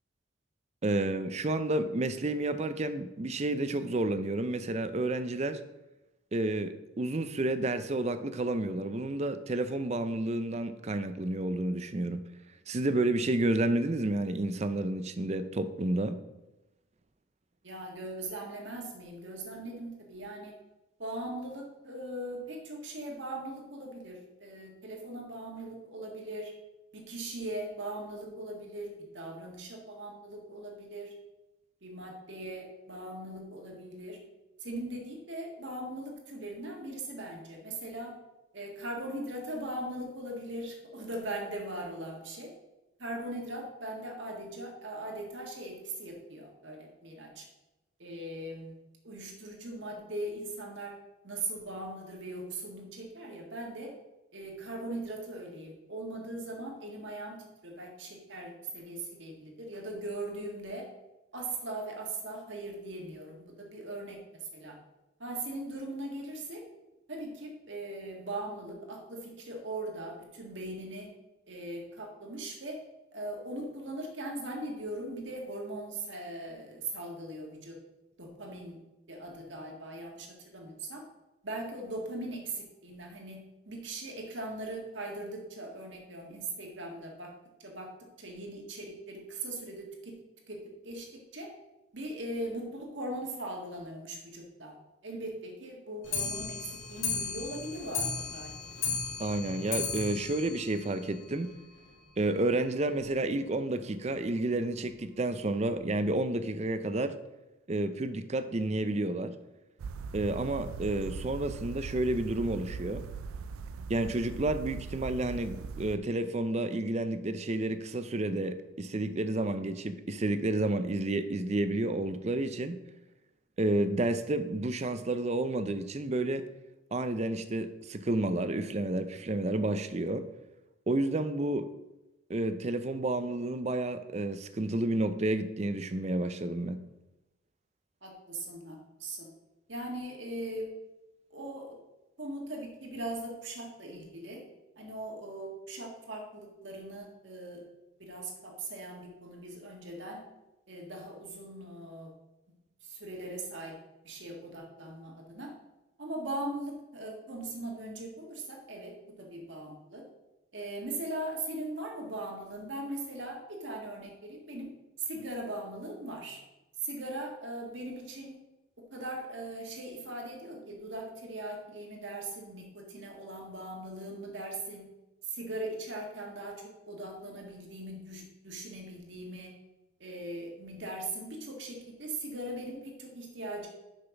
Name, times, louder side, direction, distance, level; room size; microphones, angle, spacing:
voice 1, 0.8-5.6 6.3-12.2 12.7-16.2 99.2-101.5 102.2-107.1 107.7-109.3 110.1-113.0 113.9-122.8 123.6-126.4 126.9-130.3 130.9-131.7 132.3-136.8, right 2 dB, 30° right, 0.5 m, -30 dB
voice 2, 17.6-20.5 21.0-26.5 26.9-31.1 31.8-34.2 34.6-38.1 38.5-42.5 43.0-47.5 48.0-48.8 49.0-51.0 51.2-53.9 54.3-60.9 61.3-64.8 65.2-66.6 67.1-71.1 71.5-72.8 73.1-77.8 78.2-78.8 79.1-81.0 81.4-87.3 87.6-87.9 88.2-90.2 90.5-91.5 91.9-94.7 95.0-98.5 138.0-139.3 139.7-140.7 141.3-141.8 142.2-144.4 144.8-147.6 148.0-150.2 150.7-152.1 152.8-153.7 154.0-155.5 156.0-160.1 160.5-164.7 165.0-166.4 166.8-168.4 168.8-174.9 175.2-179.5 180.0-183.7, right 1 dB, 60° right, 1.8 m, -40 dB
Clock, 96.0-101.5 101.9-102.0 102.2-102.3 102.7-102.8 103.0-103.1 103.8-103.9 104.6-104.7 105.4-105.5, left 4 dB, 70° left, 2.2 m, -36 dB
sound 1, 109.8-116.0, right 5 dB, 90° right, 0.4 m, -40 dB
6.4 x 5.9 x 5.9 m
head